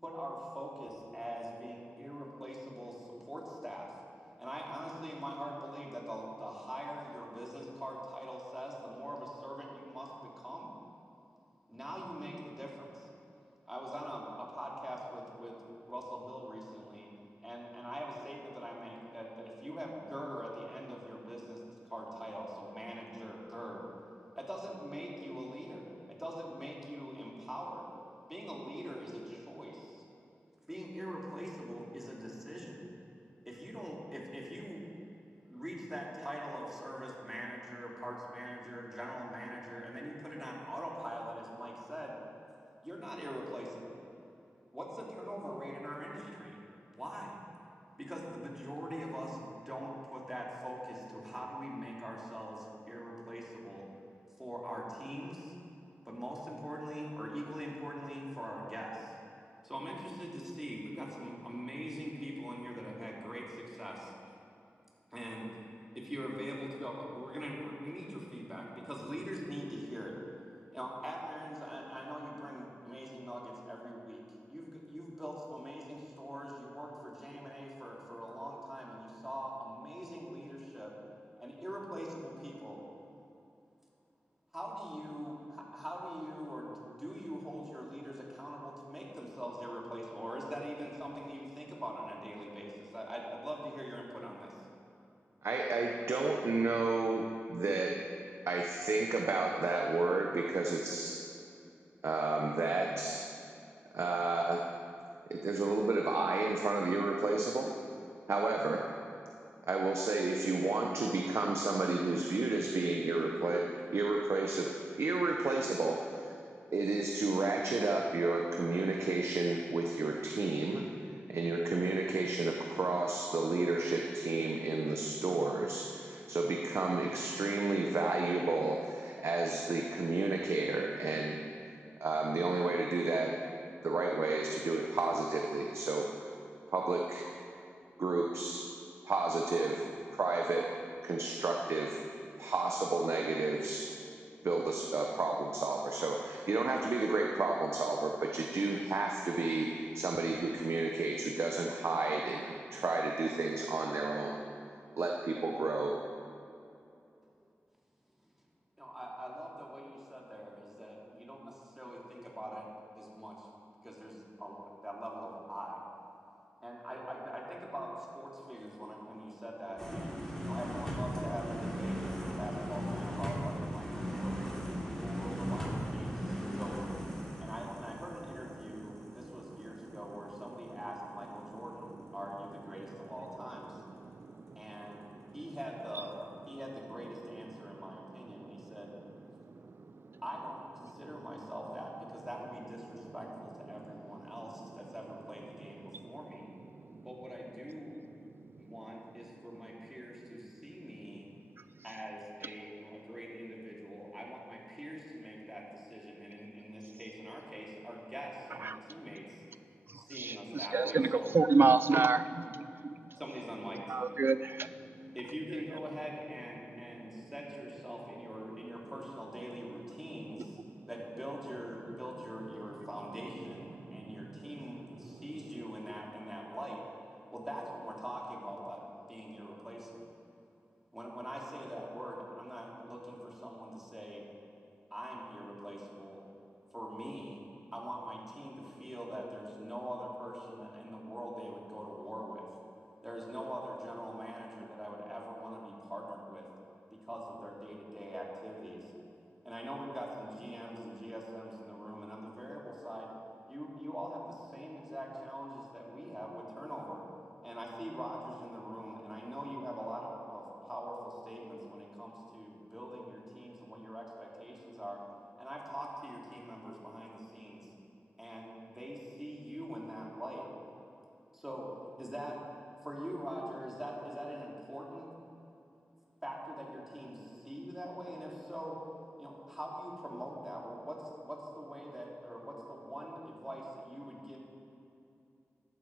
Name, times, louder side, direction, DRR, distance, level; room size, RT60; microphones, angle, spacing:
voice 1, 0.0-3.9 4.4-10.7 11.7-13.1 13.7-17.1 17.4-23.9 24.4-27.9 28.3-30.0 30.7-32.9 33.4-34.8 35.5-42.2 42.8-44.0 44.7-46.6 46.9-47.4 48.0-53.9 54.4-55.5 56.0-59.2 59.6-64.1 65.1-65.5 65.9-70.2 70.7-74.2 74.5-80.9 81.4-82.8 84.5-94.7 158.8-162.7 162.9-163.5 163.8-165.8 166.6-176.8 177.4-183.8 184.6-185.0 185.3-188.9 190.2-196.5 197.0-198.0 198.6-201.3 201.8-209.4 210.0-211.4 213.2-213.9 215.1-220.6 220.9-226.8 227.3-230.0 230.9-234.2 234.9-236.2 236.7-237.4 237.7-242.5 243.0-246.5 246.9-248.9 249.4-253.1 253.5-257.0 257.4-265.0 265.4-267.7 268.2-270.5 271.3-271.7 272.0-272.4 272.8-275.1 276.2-278.8 279.2-284.4, equal, 5° right, -4 dB, 3.0 m, -43 dB
voice 2, 95.4-98.0 98.5-101.2 102.0-103.2 103.9-104.6 105.3-107.7 108.3-108.8 109.7-113.6 113.9-114.7 114.9-116.3 116.7-120.8 121.3-131.4 132.0-133.3 133.8-136.1 136.7-137.3 138.0-138.6 139.0-139.8 140.1-140.6 141.0-142.0 142.4-143.8 144.4-154.4 155.0-155.9, right 3 dB, 70° right, 1 dB, 1.0 m, -32 dB
sound 1, 169.8-179.6 179.9-180.0, equal, 10° left, 3.1 m, -38 dB
voice 3, 174.0-175.2 176.0-176.6 177.2-177.5 178.6-180.0 184.0-185.4 187.5-187.8 188.3-188.8 189.3-190.2 193.8-194.3 195.8-196.2 196.7-197.1 198.3-198.6 201.5-201.7 208.6-208.8 209.9-213.2 213.9-214.9 217.0-217.3 220.5-220.9 223.7-224.6 224.8-225.3, right 4 dB, 55° right, 14 dB, 0.5 m, -34 dB
15.0 x 11.5 x 4.8 m, 2.7 s
wide cardioid pair, 90°, 5 cm